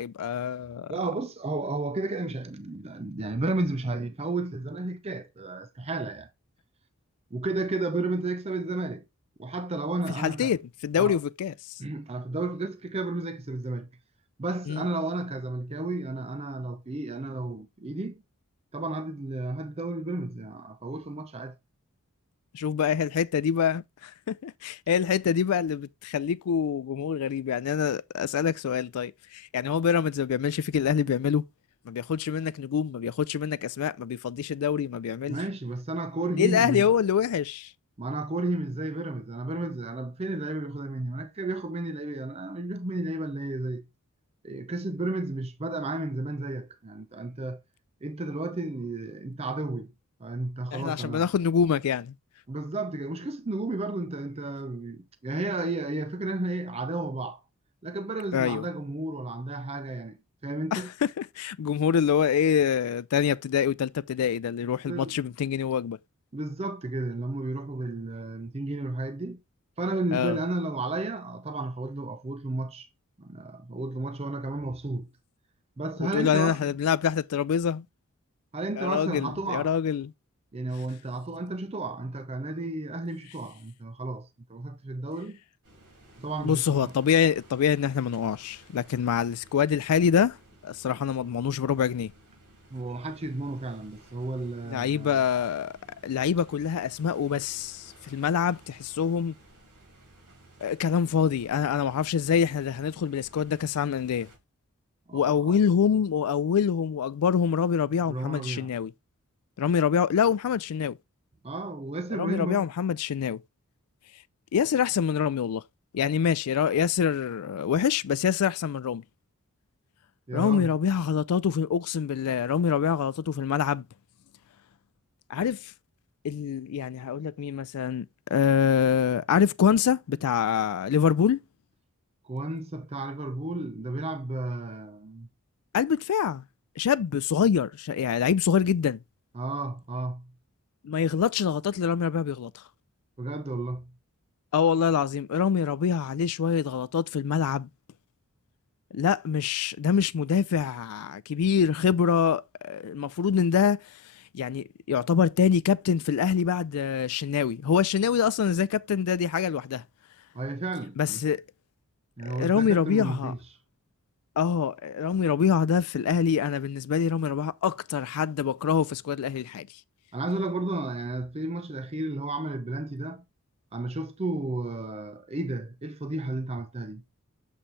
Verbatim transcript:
يبقى. لا هو بص، هو هو كده كده مش ه- يعني بيراميدز مش هيفوت للزمالك الكاس، ده استحاله يعني. وكده كده بيراميدز هيكسب الزمالك. وحتى لو في انا انا ك الحالتين، في الدوري اه وفي الكاس. انا في الدوري في الكاس كده كده بيراميدز هيكسب الزمالك. بس انا مم. لو انا كزملكاوي، انا انا لو في انا لو في ايدي طبعا هدي ال- هدي الدوري لبيراميدز، يعني افوت الماتش عادي. شوف بقى، هي الحتة دي بقى هي الحتة دي بقى اللي بتخليكوا جمهور غريب. يعني انا اسألك سؤال طيب، يعني هو بيراميدز ما بيعملش فيك اللي الاهلي بيعمله؟ ما بياخدش منك نجوم، ما بياخدش منك اسماء، ما بيفضيش الدوري، ما بيعملش. ماشي، بس انا ليه كورهي الاهلي مش، هو اللي وحش؟ ما انا كورهي مش زي بيراميدز. انا بيراميدز انا فين اللعيبه اللي بياخدها مني؟ انا كده بياخد مني لعيبه، انا مش بياخد مني لعيبه اللي هي زي قصه بيراميدز. مش بادئه معايا من زمان زيك، يعني انت انت انت دلوقتي انت عدوي، فانت احنا خلاص عشان انا. بناخد نجومك يعني. بالظبط كده، مش قصه نجومي برضو. انت انت يعني هي هي هي فكره ان احنا ايه، عداوه بعض. لكن بيراميدز لا عندها ايوه. جمهور ولا عندها حاجه، يعني فاهم انت. جمهور اللي هو ايه، تانية ابتدائي وتالتة ابتدائي، ده اللي يروح ب- الماتش ب ميتين جنيه وجبة. بالظبط كده، لما بيروحوا بال ميتين جنيه والحاجات دي. فانا بالنسبه لي اه. انا لو عليا طبعا افوت له افوت له الماتش. انا افوت له الماتش وانا كمان مبسوط. بس هل وتقولوا انت علينا احنا مثلا بنلعب تحت الترابيزة؟ هل انت يا مثلا راجل يا هتقع؟ راجل. يعني هو انت هتقع؟ انت مش هتقع، انت كنادي اهلي مش هتقع، انت خلاص انت مسكت في الدوري. طبعا مش بص، هو هتقع. الطبيعي الطبيعي ان احنا ما نقعش، لكن مع السكواد الحالي ده الصراحة انا ما اضمنوش بربع جنيه. هو محدش يضمنه فعلا، بس هو ال لعيبة اللعيبة كلها اسماء وبس، في الملعب تحسهم كلام فاضي. انا انا ما اعرفش ازاي احنا اللي هندخل بالسكواد ده كاس العالم للانديه. اه واولهم واولهم واكبرهم رامي ربيعه رامي ومحمد ربيعه. الشناوي. رامي ربيعه، لا، ومحمد الشناوي. اه وياسر رامي ابراهيم ربيعه برضه. ومحمد الشناوي. ياسر احسن من رامي والله. يعني ماشي، را- ياسر وحش، بس ياسر احسن من رامي. يا رامي راجل. ربيعه غلطاته في، اقسم بالله رامي ربيعه غلطاته في الملعب. عارف ال... يعني هقول لك مين مثلا، آه... عارف كوانسا بتاع ليفربول؟ كوانسا بتاع ليفربول ده بيلعب اه. قلب دفاع، شاب صغير، ش... يعني لعيب صغير جدا. اه, آه. ما يغلطش الغلطات اللي رامي ربيعه بيغلطها. بجد والله. اه والله العظيم، رامي ربيعه عليه شويه غلطات في الملعب. لا، مش ده مش مدافع كبير خبره. آه، المفروض ان ده يعني يعتبر تاني كابتن في الاهلي بعد آه، الشناوي. هو الشناوي ده اصلا ازاي كابتن؟ ده دي حاجه لوحدها. ايوه فعلا بس بس. يعني هو ازاي رامي كابتن ما ربيعه فيش. اه رامي ربيعه ده في الاهلي، انا بالنسبه لي رامي ربيعه اكتر حد بكرهه في سكواد الاهلي الحالي. انا عايز اقول لك برضه، يعني في الماتش الاخير اللي هو عمل البلانتي ده، انا شفته. آه، ايه ده؟ ايه الفضيحه اللي انت عملتها دي؟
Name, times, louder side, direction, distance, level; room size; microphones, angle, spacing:
voice 1, 0.0-0.9 10.2-11.5 14.7-14.8 22.5-31.4 31.9-35.4 36.3-37.7 50.7-52.1 58.3-58.6 60.7-66.0 70.1-70.4 76.0-77.8 78.8-80.1 86.4-90.4 90.6-92.1 94.7-95.7 96.0-99.3 100.6-104.3 105.1-108.9 109.6-111.0 112.1-113.4 114.5-115.6 115.9-119.0 120.3-123.9 125.3-125.6 126.2-128.1 128.3-131.4 135.7-136.4 136.8-139.0 140.8-142.5 144.5-147.7 148.9-153.8 154.3-159.8 161.0-161.4 162.3-163.3 164.4-169.7, left 7 dB, 80° left, 0.4 m, -25 dB
voice 2, 0.9-6.3 7.3-9.0 9.4-10.5 11.0-11.2 11.8-13.9 14.4-18.2 18.7-21.6 35.3-36.8 38.0-43.9 44.4-47.6 48.0-49.9 50.2-51.3 52.5-57.4 57.8-60.2 60.4-60.9 64.9-65.2 66.3-69.4 69.8-72.9 73.2-75.1 75.8-76.7 78.5-79.7 80.5-85.4 86.2-86.9 92.7-95.2 105.1-105.6 108.1-108.7 111.4-112.7 120.3-120.7 132.2-135.3 139.3-140.3 143.2-143.9 160.3-161.2 162.2-163.4 170.1-173.2 173.7-177.0, right 2 dB, 25° right, 0.6 m, -32 dB
sound 1, 85.6-104.4, right 1 dB, 90° right, 4.1 m, -55 dB
7.3 x 4.3 x 3.2 m
head